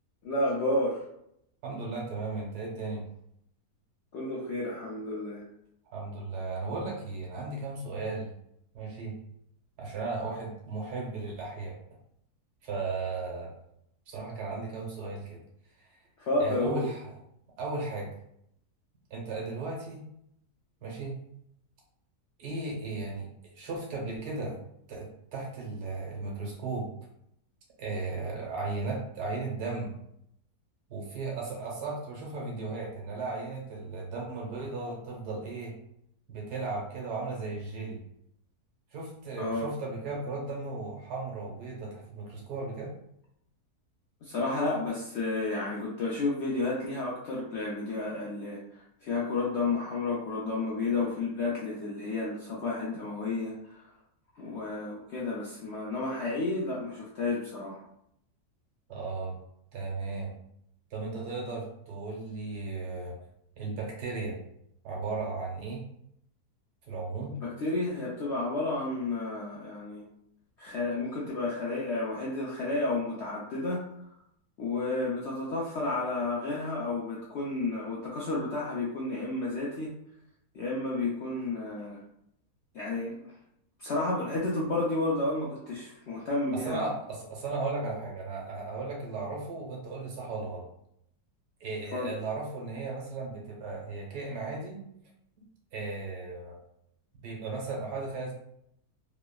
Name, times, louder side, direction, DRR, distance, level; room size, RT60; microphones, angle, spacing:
voice 1, 0.2-1.0 4.1-5.4 16.2-16.9 39.4-39.7 44.2-53.8 54.4-57.8 67.3-70.0 70.6-73.8 74.6-79.9 80.5-82.0 82.7-83.1 83.8-86.9 91.9-92.1, left 2 dB, 70° left, -5 dB, 0.6 m, -31 dB
voice 2, 1.6-3.0 5.9-8.3 8.7-9.1 9.8-11.7 12.6-13.5 14.1-15.4 15.8-16.0 16.4-17.1 17.6-18.1 19.1-20.0 20.8-21.1 22.4-23.3 23.6-24.6 24.9-26.9 27.8-29.9 30.9-35.7 36.3-38.0 38.9-42.9 58.9-59.4 59.7-60.3 60.9-63.2 63.6-64.4 64.8-65.8 66.8-67.4 86.5-90.7 91.6-94.8 95.7-96.6 97.2-98.3, right 3 dB, 80° right, -2 dB, 1.4 m, -35 dB
3.2 x 2.1 x 2.2 m, 0.75 s
omnidirectional pair, 1.7 m